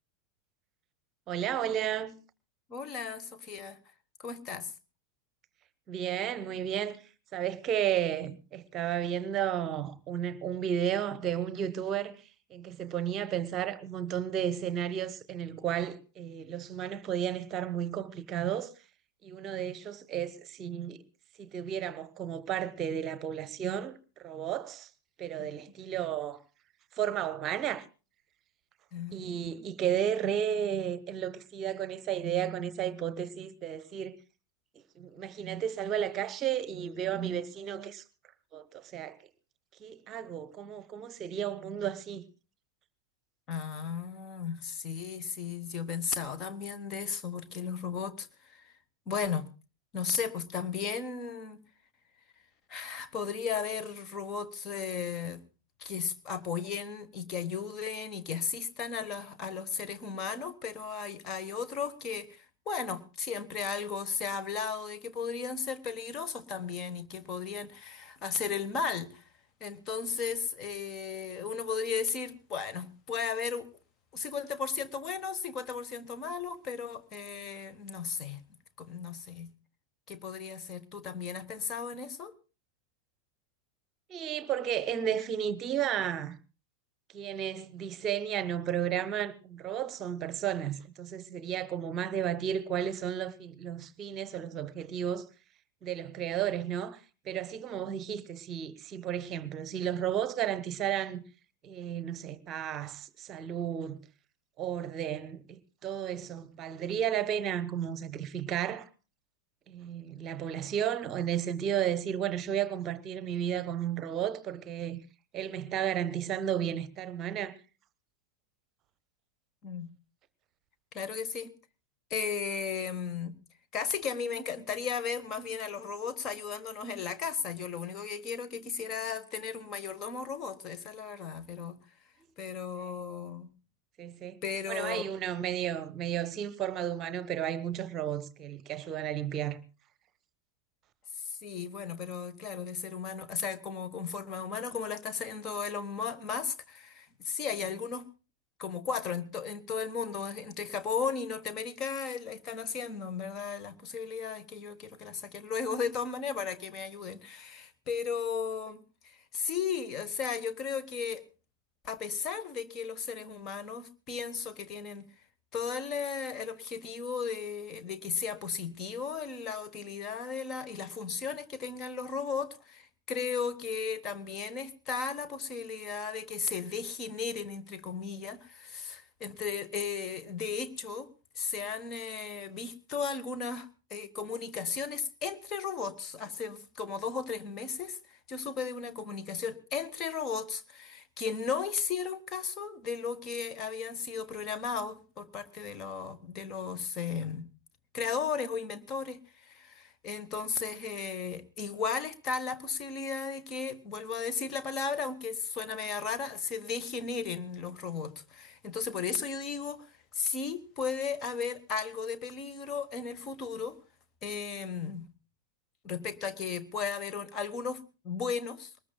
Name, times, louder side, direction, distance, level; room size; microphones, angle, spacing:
voice 1, 1.3-2.1 5.9-7.0 7.3-12.2 12.5-18.7 19.2-21.0 21.4-24.9 25.2-26.4 26.9-27.9 29.1-34.1 34.7-38.0 38.5-39.2 39.8-42.2 84.1-86.4 87.1-95.3 95.8-97.0 97.2-101.2 101.6-104.0 104.6-108.9 109.7-115.0 115.3-117.6 132.8-132.9 134.0-134.4 134.7-139.6, right 10 dB, 30° right, 0.9 m, -33 dB
voice 2, 2.7-3.8 4.2-4.7 25.4-25.5 28.9-29.6 43.5-48.7 49.1-49.5 49.9-51.6 52.7-55.4 55.8-69.3 69.6-73.7 74.1-78.4 78.8-79.5 80.1-82.3 119.6-119.9 120.9-121.6 122.1-123.4 123.7-131.8 132.4-133.5 134.4-135.1 141.2-148.1 148.6-161.2 161.8-165.1 165.5-197.5 197.9-213.8 214.2-215.1 215.8-218.7, left 6 dB, 35° left, 1.2 m, -35 dB
22.5 x 20.0 x 2.3 m
figure-of-eight pair, 90°, 0 cm